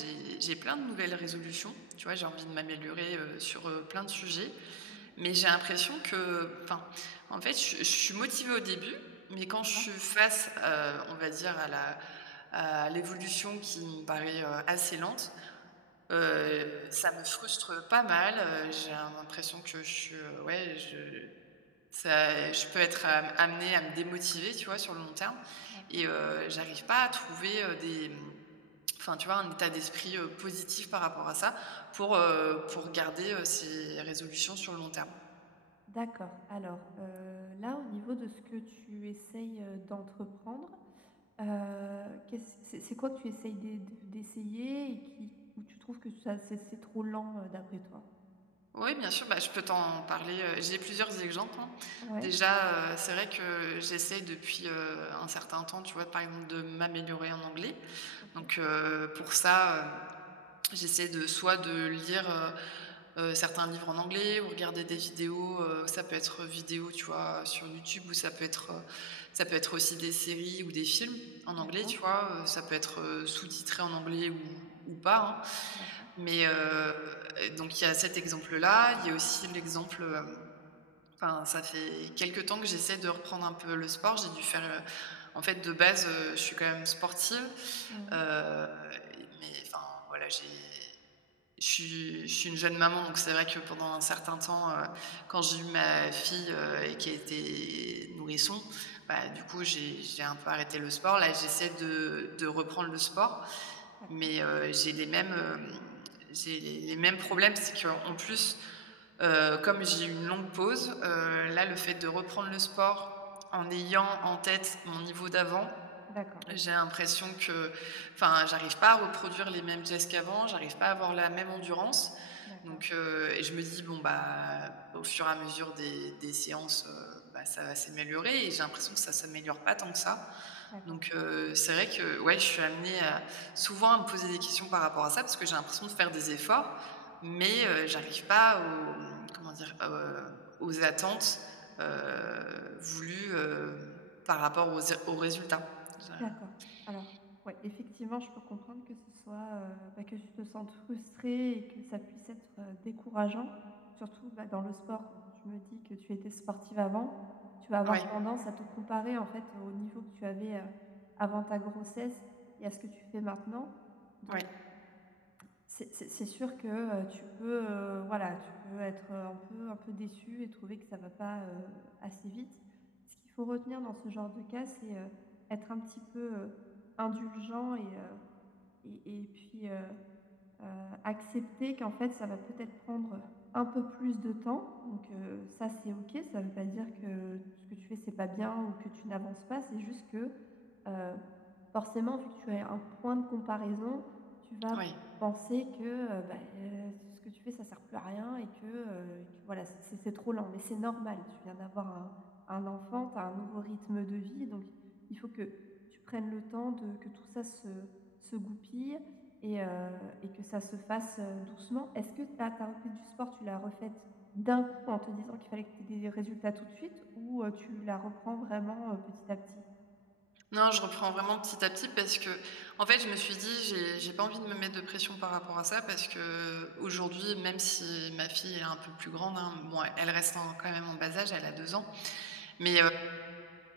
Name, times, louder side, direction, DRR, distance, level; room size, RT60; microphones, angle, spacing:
voice 1, 0.0-9.0 9.3-15.6 16.1-21.3 21.9-28.3 29.0-35.1 48.7-60.0 60.6-71.2 71.5-80.4 81.2-90.9 91.6-113.1 113.5-115.7 116.5-145.6 146.0-146.3 146.8-146.9 157.9-158.0 164.3-164.5 194.7-194.9 220.5-232.9, right 6 dB, 70° right, 10 dB, 0.5 m, -33 dB
voice 2, 4.9-5.2 9.5-9.8 25.7-26.0 35.9-40.7 41.0-41.1 41.4-45.3 45.7-48.0 52.0-52.3 58.4-58.5 71.6-71.9 75.7-76.1 87.9-88.2 104.0-104.3 116.1-116.6 122.5-122.8 130.7-131.0 146.2-146.5 146.9-147.1 147.4-153.5 154.0-157.1 157.7-160.7 161.2-162.2 162.6-163.7 164.2-164.4 165.7-172.5 173.4-175.1 175.5-175.9 176.1-176.5 177.0-178.2 178.8-180.0 180.6-187.4 187.7-190.3 190.9-191.2 191.7-194.0 194.5-194.8 195.2-197.0 197.3-202.1 202.5-204.7 205.1-205.5 206.1-207.9 208.2-209.0 209.4-214.0 214.3-219.0 219.3-219.6, equal, 5° right, 6 dB, 0.3 m, -40 dB
10.5 x 9.1 x 8.4 m, 2.6 s
head